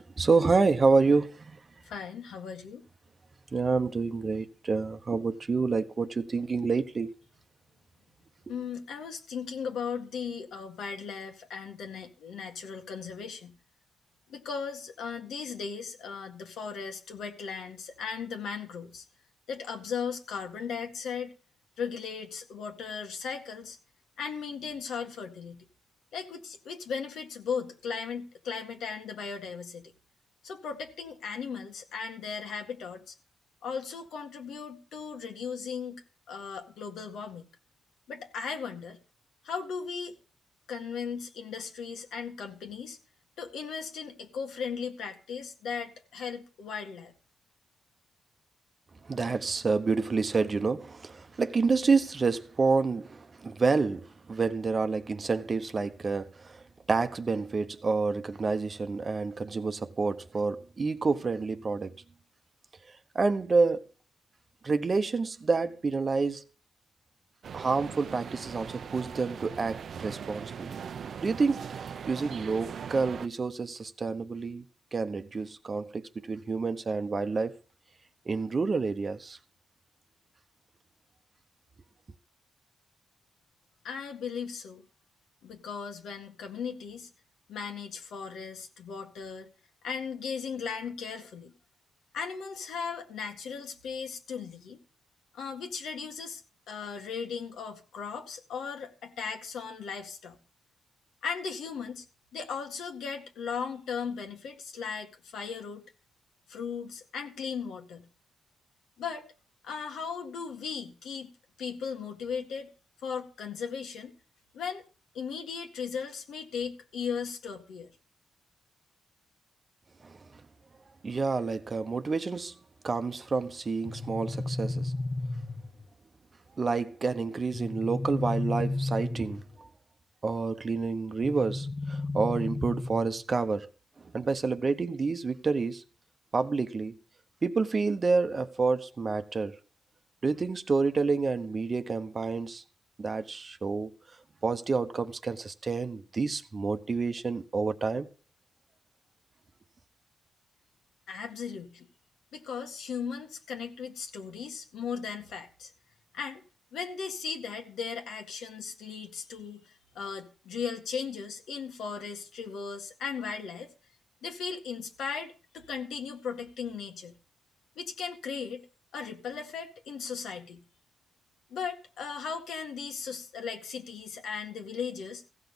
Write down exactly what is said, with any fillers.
So, hi, how are you? Fine, how are you? Yeah, I'm doing great. Uh, how about you? Like, what you thinking lately? Mm, I was thinking about the uh, wildlife and the na- natural conservation because uh, these days uh, the forest, wetlands, and the mangroves that absorbs carbon dioxide, regulates water cycles, and maintain soil fertility, like which which benefits both climate climate and the biodiversity. So protecting animals and their habitats also contribute to reducing uh, global warming. But I wonder, how do we convince industries and companies to invest in eco-friendly practice that help wildlife? That's uh, beautifully said, you know. Like, industries respond well when there are like incentives like uh, tax benefits or recognition and consumer supports for eco friendly products. And uh, regulations that penalize harmful practices also push them to act responsibly. Do you think using local resources sustainably can reduce conflicts between humans and wildlife in rural areas? I believe so, because when communities manage forest, water, and grazing land carefully, animals have natural space to live, uh, which reduces uh, raiding of crops or attacks on livestock. And the humans, they also get long term benefits like firewood, fruits, and clean water. But uh, how do we keep people motivated for conservation when immediate results may take years to appear? Yeah, like uh, motivations comes from seeing small successes, like an increase in local wildlife sighting or cleaning rivers or improved forest cover. And by celebrating these victories publicly, people feel their efforts matter. Do you think storytelling and media campaigns that show positive outcomes can sustain this motivation over time? Absolutely. Because humans connect with stories more than facts. And when they see that their actions leads to uh, real changes in forests, rivers, and wildlife, they feel inspired to continue protecting nature, which can create a ripple effect in society. But uh, how can these soc- like cities and the villages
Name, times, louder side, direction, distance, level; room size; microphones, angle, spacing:
voice 1, 0.0-1.6 3.5-7.1 49.0-56.6 56.9-61.9 63.1-63.8 64.6-66.4 67.5-70.8 71.2-74.6 74.9-77.6 78.3-79.4 120.0-120.4 121.0-122.5 122.8-124.9 126.6-129.7 130.2-133.7 134.1-135.8 136.3-137.0 137.4-139.6 140.2-142.6 143.0-143.9 144.4-148.1, right 4 dB, 30° right, 0.8 m, -28 dB
voice 2, 1.8-2.8 8.5-13.6 14.3-19.0 19.5-21.3 21.8-23.8 24.2-25.6 26.1-29.9 30.4-33.2 33.6-37.5 38.1-39.0 39.4-40.1 40.7-43.0 43.4-47.1 83.8-84.8 85.4-87.1 87.5-89.5 89.8-91.5 92.1-94.8 95.3-96.4 96.7-100.4 101.2-102.0 102.3-105.9 106.5-108.1 109.0-109.3 109.6-111.3 111.6-112.7 113.0-114.1 114.5-114.8 115.1-117.9 151.1-151.9 152.3-155.7 156.1-156.4 156.7-163.7 164.2-167.2 167.8-168.7 168.9-170.6 171.5-175.2, left 6 dB, 85° left, 1.9 m, -37 dB
sound 1, 67.4-73.3, right 7 dB, 50° right, 0.6 m, -40 dB
sound 2, 123.8-125.9 127.5-129.6 131.2-133.2, left 2 dB, 20° left, 0.6 m, -33 dB
15.5 x 6.0 x 7.0 m
wide cardioid pair, 165°, 0 cm